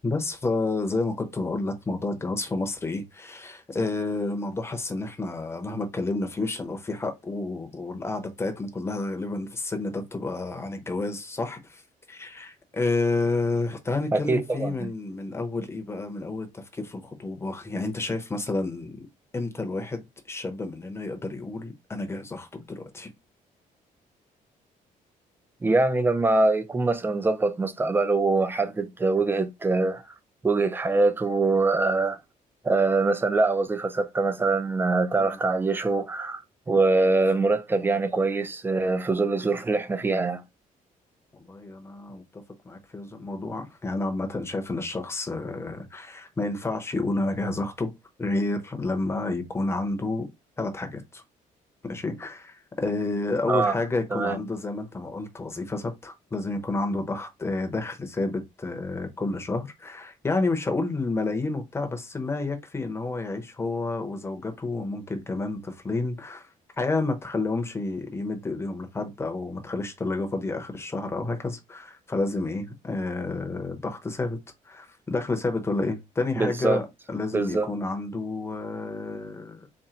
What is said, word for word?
بس فزي ما كنت بقول لك موضوع الجواز في مصر ايه. آه موضوع حاسس ان احنا مهما اتكلمنا فيه مش هنقول فيه حق، و- والقعده بتاعتنا كلها غالبا في السن ده بتبقى عن الجواز، صح؟ آه تعال نتكلم أكيد فيه طبعا. من من اول ايه بقى، من اول التفكير في الخطوبه. يعني انت شايف مثلا امتى الواحد الشاب مننا يقدر يقول انا جاهز اخطب دلوقتي؟ يعني لما يكون مثلا ظبط مستقبله وحدد وجهة آه، وجهة حياته. آه، آه، مثلا لقى وظيفة ثابتة مثلا آه، تعرف تعيشه، ومرتب يعني كويس آه، في ظل الظروف اللي احنا فيها يعني. والله أنا متفق معاك في هذا الموضوع. يعني أنا عامة شايف إن الشخص آه، ما ينفعش يقول أنا جاهز أخطب غير لما يكون عنده ثلاث حاجات. ماشي. آه، أول اه، حاجة يكون تمام. عنده زي ما أنت ما قلت وظيفة ثابتة، لازم يكون عنده ضغط آه، دخل ثابت آه، كل شهر. يعني مش هقول ملايين وبتاع، بس ما يكفي إن هو يعيش هو وزوجته وممكن كمان طفلين حياة ما تخليهمش ي- يمد ايديهم لحد، او ما تخليش التلاجة فاضية اخر الشهر او هكذا. فلازم ايه، آه ضغط ثابت، دخل ثابت. ولا ايه تاني حاجة؟ بالظبط، لازم يكون بالظبط. عنده آه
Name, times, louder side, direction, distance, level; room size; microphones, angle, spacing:
voice 1, 0.0-11.8 12.1-19.1 19.3-23.1 35.2-35.4 41.3-47.9 48.2-50.3 50.6-51.2 51.8-66.4 66.8-74.4 74.7-76.8 77.1-79.7, left 2 dB, 15° left, 0.7 m, -30 dB
voice 2, 14.1-14.9 25.6-30.0 30.4-32.2 32.6-36.4 36.7-40.4 53.5-53.7 54.1-54.4 76.4-76.8 77.3-77.7, right 3 dB, 15° right, 0.4 m, -23 dB
4.3 x 2.1 x 3.7 m
cardioid pair, 150°, 15 cm